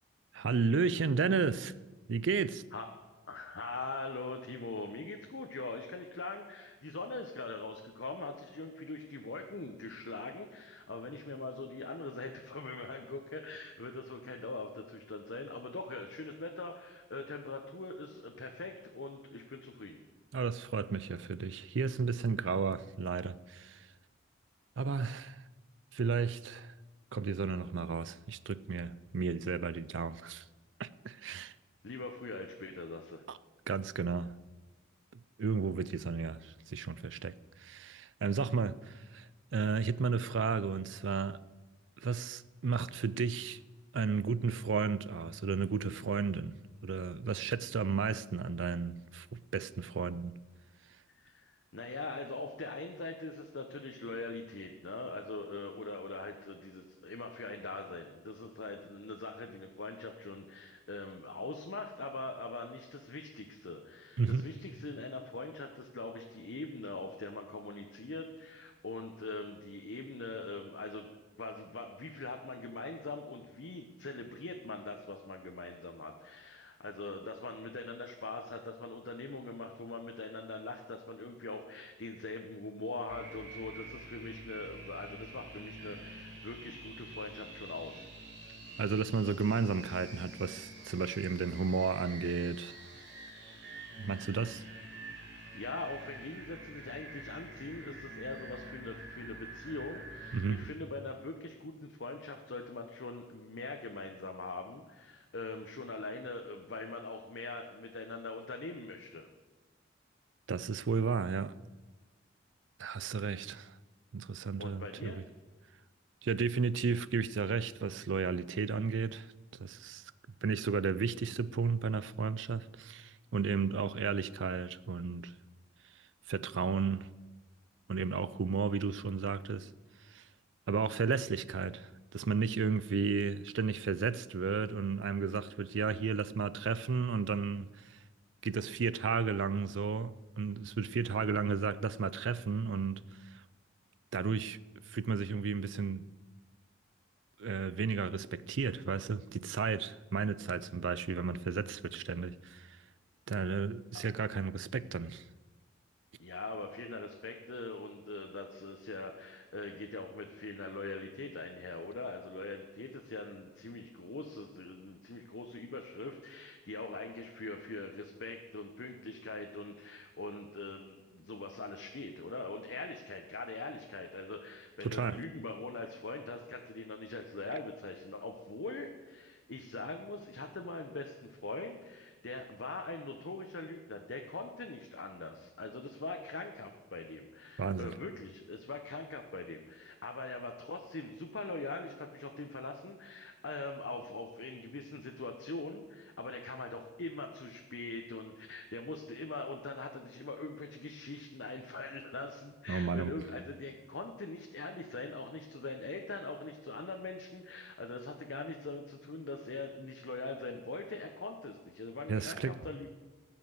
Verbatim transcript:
Hallöchen Dennis, wie geht's? Ha Hallo Timo, mir geht's gut, ja, ich kann nicht klagen. Die Sonne ist gerade rausgekommen, hat sich irgendwie durch die Wolken geschlagen. Aber wenn ich mir mal so die andere Seite vom Himmel angucke, wird das wohl kein dauerhafter Zustand sein. Aber doch, ja, schönes Wetter, äh, Temperatur ist äh, perfekt und ich bin zufrieden. Oh, das freut mich ja für dich. Hier ist ein bisschen grauer, leider. Aber vielleicht kommt die Sonne noch mal raus. Ich drück mir, mir selber die Daumen. Lieber früher als später, sagst du. Ganz genau. Irgendwo wird die Sonne ja sich schon verstecken. Ähm, sag mal, äh, ich hätte mal eine Frage und zwar, was macht für dich einen guten Freund aus oder eine gute Freundin? Oder was schätzt du am meisten an deinen f- besten Freunden? Naja, also auf der einen Seite ist es natürlich Loyalität, ne? Also, äh, oder, oder halt so dieses immer für ein Dasein. Das ist halt eine Sache, die eine Freundschaft schon ähm, ausmacht, aber, aber nicht das Wichtigste. Das Mhm. Wichtigste in einer Freundschaft ist, glaube ich, die Ebene, auf der man kommuniziert und ähm, die Ebene, ähm, also quasi, wa- wie viel hat man gemeinsam und wie zelebriert man das, was man gemeinsam hat. Also, dass man miteinander Spaß hat, dass man Unternehmungen macht, wo man miteinander lacht, dass man irgendwie auch denselben Humor hat und so. Das ist für mich eine, also das macht für mich eine wirklich gute Freundschaft schon aus. Also, dass man so Gemeinsamkeiten hat, was zum Beispiel eben den Humor angeht. Meinst du das? Ja, auch wenn Gegensätze sich eigentlich anziehen, ist es eher sowas für eine, für eine Beziehung. Ich Mhm. finde, bei einer wirklich guten Freundschaft sollte man schon mehr gemeinsam haben. Ähm, schon alleine, äh, weil man auch mehr miteinander unternehmen möchte. Das ist wohl wahr, ja. Da hast du recht. Und Interessante bei dir? Theorie. Ja, definitiv gebe ich dir recht, was Loyalität angeht. Das ist, finde ich, sogar der wichtigste Punkt bei einer Freundschaft. Und eben auch Ehrlichkeit und Vertrauen und eben auch Humor, wie du es schon sagtest. Aber auch Verlässlichkeit, dass man nicht irgendwie ständig versetzt wird und einem gesagt wird, ja, hier lass mal treffen und dann geht das vier Tage lang so und es wird vier Tage lang gesagt, lass mal treffen und dadurch fühlt man sich irgendwie ein bisschen äh, weniger respektiert, weißt du? Die Zeit, meine Zeit zum Beispiel, wenn man versetzt wird ständig, da äh, ist ja gar kein Respekt dann. Ja, aber fehlender Respekt äh, und äh, das ist ja, äh, geht ja auch mit fehlender Loyalität einher, oder? Also Loyalität ist ja ein ziemlich großes, eine ziemlich große Überschrift, die auch eigentlich für, für Respekt und Pünktlichkeit und, und äh, sowas alles steht, oder? Und Ehrlichkeit, gerade Ehrlichkeit. Also wenn du einen Total. Lügenbaron als Freund hast, kannst du den noch nicht als loyal bezeichnen. Obwohl ich sagen muss, ich hatte mal einen besten Freund, der war ein notorischer Lügner, der konnte nicht anders. Also das war krankhaft bei dem. Äh, Wahnsinn. wirklich, es war krankhaft bei dem. Aber er war trotzdem super loyal, ich konnte mich auf den verlassen, ähm, auf, auf in gewissen Situationen. Aber der kam halt auch immer zu spät und der musste immer, und dann hat er sich immer irgendwelche Geschichten einfallen lassen. Oh Mann. Mit irgend- Also der konnte nicht ehrlich sein, auch nicht zu seinen Eltern, auch nicht zu anderen Menschen. Also das hatte gar nichts damit zu tun, dass er nicht loyal sein wollte, er konnte es nicht. Er war Ja, ein es klingt, krankhafter Lügner.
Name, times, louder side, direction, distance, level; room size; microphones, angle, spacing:
voice 1, 0.3-1.7 2.1-2.6 20.3-23.8 24.8-25.4 25.9-26.7 27.1-30.4 30.8-31.5 33.3-33.4 33.7-34.3 35.4-37.3 37.6-41.4 42.0-43.6 43.9-46.6 46.8-50.3 64.2-64.5 88.8-92.8 94.0-94.6 100.3-100.6 110.5-111.5 112.8-113.7 114.1-115.2 116.2-119.3 119.6-120.0 120.4-125.3 126.3-127.1 127.9-129.7 130.1-130.2 130.7-137.7 138.4-143.0 144.1-144.6 144.9-146.0 147.4-152.8 153.3-155.2 174.8-175.2 187.6-187.9 202.7-203.2 212.1-212.6, right 5 dB, 80° right, 0.5 m, -33 dB
voice 2, 3.3-20.0 31.8-33.2 51.1-71.1 71.4-88.1 95.5-109.3 114.6-115.2 156.2-213.0, left 3 dB, 75° left, 0.9 m, -42 dB
sound 1, 83.1-100.6, right 2 dB, 65° right, 3.4 m, -48 dB
15.0 x 6.0 x 7.8 m
head